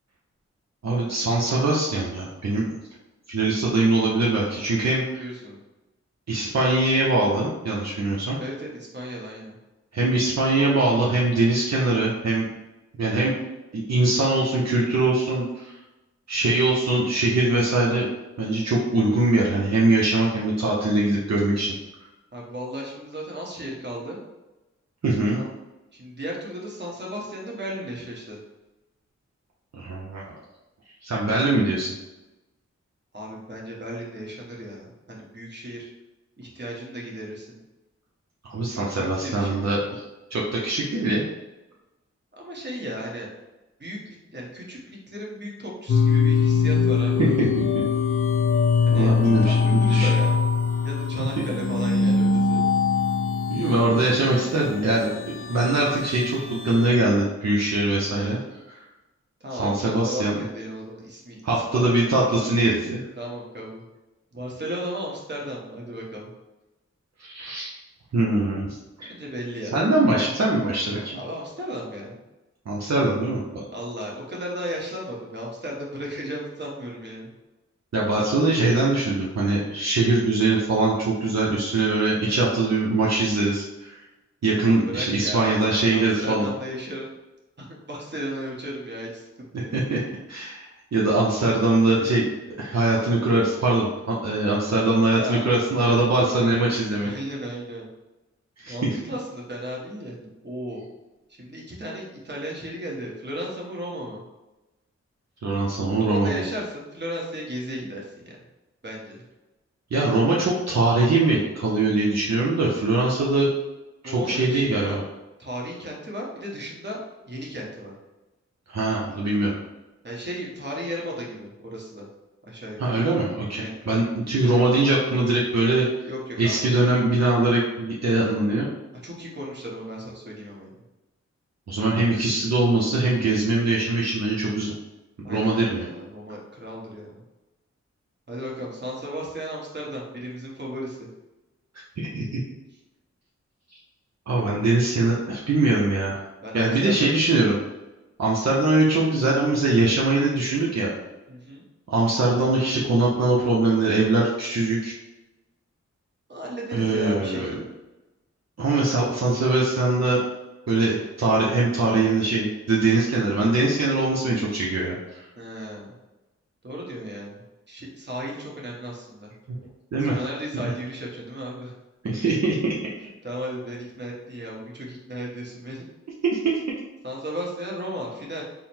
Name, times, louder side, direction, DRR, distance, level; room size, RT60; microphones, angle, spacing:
voice 1, 0.8-2.8 3.3-5.3 6.3-8.4 9.9-12.5 13.0-13.3 13.7-15.7 16.3-18.1 18.4-21.7 25.0-25.4 29.7-30.2 31.0-31.9 38.5-40.0 40.3-41.2 47.2-47.6 48.9-50.1 53.5-55.1 55.5-58.4 59.6-60.4 61.4-63.0 67.2-67.7 68.1-69.1 69.7-71.2 72.7-73.6 77.9-84.0 84.4-86.5 89.5-90.0 90.3-92.3 92.6-97.1 98.6-98.8 105.4-106.4 109.9-113.5 114.1-115.0 118.7-119.5 122.8-126.1 126.4-128.7 131.7-134.7 135.3-135.9 142.0-142.4 144.3-146.2 146.5-147.5 148.2-150.9 151.9-155.0 156.7-157.6 158.6-160.2 160.7-165.3 169.9-170.2 170.6-170.7 172.0-172.7 176.3-176.4, right 2 dB, 65° right, -4 dB, 0.7 m, -22 dB
voice 2, 5.2-5.6 8.4-9.6 22.3-24.2 25.3-25.5 25.9-28.4 33.1-35.9 36.4-37.6 38.6-39.7 42.4-43.3 43.8-47.3 48.9-50.4 50.8-52.7 58.1-58.5 59.4-61.8 63.2-63.8 64.3-66.3 69.1-69.8 71.1-72.2 73.0-73.1 73.7-77.3 84.6-87.1 87.6-89.7 95.2-96.1 97.0-97.9 98.7-100.9 101.3-104.2 106.0-108.4 108.8-109.2 114.0-115.0 115.4-117.0 117.3-117.9 120.0-122.0 122.5-123.0 123.5-123.9 126.1-127.3 129.0-130.7 135.2-137.2 138.3-141.1 146.4-147.3 151.3-151.6 156.3-157.6 165.3-165.9 166.6-167.4 167.7-169.3 170.0-171.7 173.2-175.8 177.0-178.4, equal, 40° right, -2 dB, 1.2 m, -35 dB
sound 1, 45.9-57.0, left 5 dB, 45° left, 0.5 m, -23 dB
3.6 x 2.1 x 4.4 m, 1.0 s
cardioid pair, 50°, 29 cm